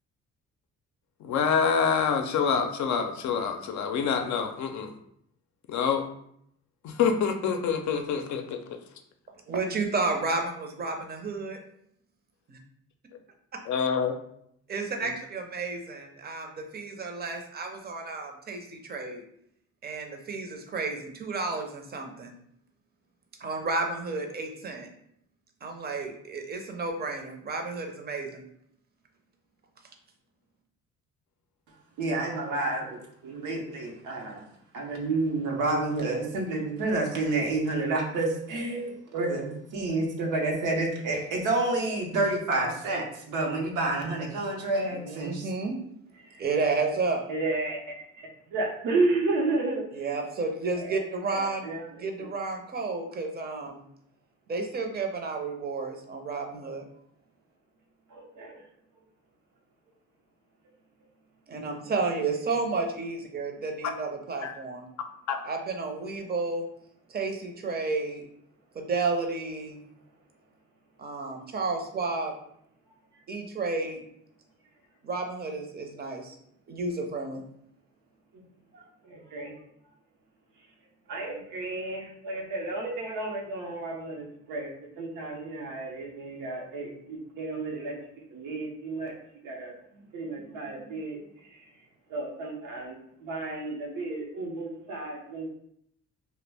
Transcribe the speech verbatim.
Wow, chill out, chill out, chill out, chill out. We not, no, mm-mm. No. What you thought, Robin was Robin the Hood? uh, it's actually amazing. Um, the fees are less. I was on um, Tasty Trade, and the fees is crazy. two dollars and something. On Robinhood, eight cents. I'm like, it's a no-brainer. Robinhood is amazing. Yeah, I ain't gonna lie. Lately, uh, I've been using the Robinhood simply because I've seen that eight hundred dollars for the fees. Because, like I said, it, it, it's only thirty-five cents, but when you buy one hundred contracts, mm-hmm. it adds up. It adds up. Yeah, so just get the wrong, get the wrong code, because um, they still giving out rewards on Robinhood. And I'm telling you, it's so much easier than the other platform. I've been on Webull, Tasty Trade, Fidelity, um, Charles Schwab, E-Trade. Robinhood is, is nice, user friendly. I agree. I agree. Like I said, the only thing I don't like doing on Robinhood is spread. Because sometimes you know how it is, and you got they, they don't really let you pick the lid too much. You gotta pretty much buy the bid. So sometimes buying the bid on both sides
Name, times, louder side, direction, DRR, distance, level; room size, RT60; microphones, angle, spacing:
voice 1, 1.2-4.9 5.7-6.0 6.8-8.8 13.7-14.1 63.8-63.9 64.4-64.5 65.3-65.4, left 6 dB, 70° left, 5 dB, 0.5 m, -26 dB
voice 2, 9.5-11.6 14.7-19.2 19.8-22.3 23.4-24.9 25.6-28.4 44.9-45.7 46.4-47.2 49.9-51.7 52.0-53.9 54.5-56.8 61.5-64.8 65.4-66.7 67.1-68.2 68.7-69.8 71.0-72.3 73.3-74.0 75.0-76.3 76.7-77.4, right 3 dB, 30° right, 3 dB, 0.5 m, -31 dB
voice 3, 32.0-34.4 34.7-45.5 46.2-46.4 47.3-50.2 50.8-51.0 51.3-52.0 58.1-58.6 61.5-61.7 78.7-79.5 81.1-88.0 88.3-89.1 89.4-91.2 91.5-91.7 92.1-95.5, right 2 dB, 85° right, 0 dB, 0.7 m, -31 dB
2.2 x 2.1 x 3.3 m, 0.72 s
cardioid pair, 90°, 30 cm